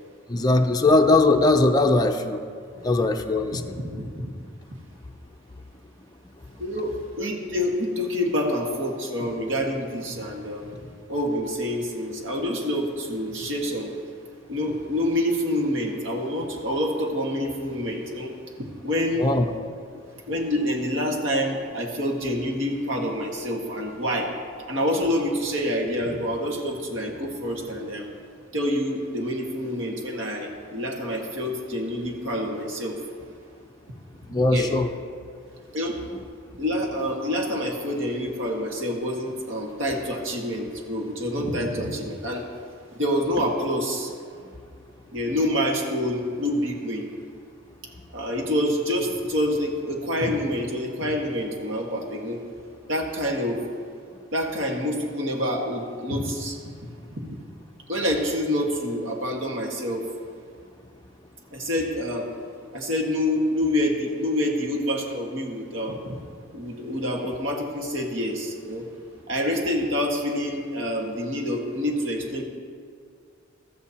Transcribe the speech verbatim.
Exactly. So that, that's what that's what that's what I feel. That's what I feel honestly. You know, we we talking back and forth um, regarding this and um, what we've been saying since. I would just love to share some, you know, you know meaningful moments. I would love to, I would love to talk about meaningful moments. You know, when Wow. when the, the, the last time I felt genuinely proud of myself and why. And I also love you to share your ideas, but I'd also love to like go first and um, tell you the meaningful moments when I the last time I felt genuinely proud of myself. Yeah, Yeah. sure. You know, the, la- uh, the last time I felt genuinely proud of myself wasn't um, tied to achievements, bro. It was not tied to achievement, and there was no applause. There was no milestone, no big win. Uh, it was just it was a, a quiet moment. It was a quiet moment from my own perspective. You know, that kind of that kind most people never uh, notice. When I choose not to abandon myself, I said, uh, I said no, nowhere the nowhere the old version of me would, uh, would, would have automatically said yes. You know? I rested without feeling um, the need of need to explain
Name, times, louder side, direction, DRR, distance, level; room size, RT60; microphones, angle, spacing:
voice 1, 0.3-2.4 2.8-3.7 19.2-19.5 34.3-34.9, left 2 dB, 20° left, 3 dB, 0.5 m, -20 dB
voice 2, 3.5-4.3 4.7-4.8 6.6-10.8 11.1-14.0 14.5-19.3 20.3-24.3 24.7-28.1 28.5-33.0 34.5-34.7 35.7-36.0 36.6-42.5 42.9-44.1 45.1-47.1 48.1-52.4 52.8-53.6 54.3-56.6 57.2-57.4 57.9-60.1 61.5-62.3 62.7-66.2 66.5-68.9 69.3-72.4, equal, 65° right, 1 dB, 1.7 m, -27 dB
15.5 x 13.0 x 2.9 m, 2.2 s
head